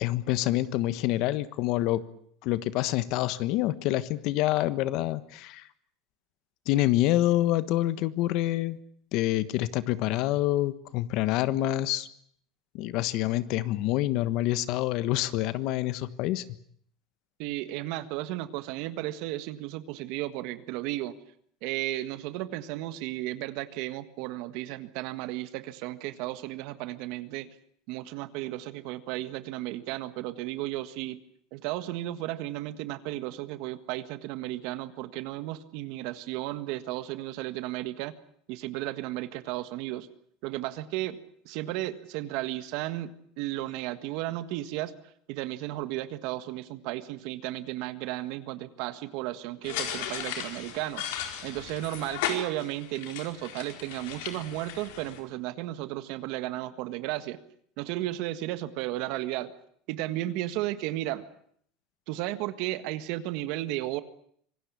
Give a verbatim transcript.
es un pensamiento muy general como lo, lo que pasa en Estados Unidos, que la gente ya en verdad tiene miedo a todo lo que ocurre, te quiere estar preparado, compran armas y básicamente es muy normalizado el uso de armas en esos países. Sí, es más, te voy a decir una cosa, a mí me parece eso incluso positivo porque te lo digo, eh, nosotros pensamos y es verdad que vemos por noticias tan amarillistas que son que Estados Unidos es aparentemente mucho más peligroso que cualquier país latinoamericano, pero te digo yo, si Estados Unidos fuera genuinamente más peligroso que cualquier país latinoamericano, ¿por qué no vemos inmigración de Estados Unidos a Latinoamérica y siempre de Latinoamérica a Estados Unidos? Lo que pasa es que siempre centralizan lo negativo de las noticias y también se nos olvida que Estados Unidos es un país infinitamente más grande en cuanto a espacio y población que cualquier país latinoamericano. Entonces es normal que obviamente en números totales tengan muchos más muertos, pero en porcentaje nosotros siempre le ganamos por desgracia. No estoy orgulloso de decir eso, pero es la realidad. Y también pienso de que, mira, ¿tú sabes por qué hay cierto nivel de oro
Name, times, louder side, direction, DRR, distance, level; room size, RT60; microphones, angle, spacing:
voice 1, 0.0-2.0 2.4-5.7 6.7-8.8 9.1-12.1 12.7-16.4, left 15 dB, 60° left, 15 dB, 1.3 m, -27 dB
voice 2, 17.4-21.2 21.6-27.5 27.9-31.2 31.5-38.1 38.5-40.1 40.4-41.2 41.5-45.0 45.3-51.0 51.4-57.4 57.8-59.5 59.9-61.2 62.1-64.0, right 15 dB, 65° right, 12 dB, 1.6 m, -34 dB
sound 1, 49.6-55.2, left 9 dB, 85° left, 4.3 m, -36 dB
25.5 x 18.0 x 8.5 m, 0.64 s
supercardioid pair, 130°, 0 cm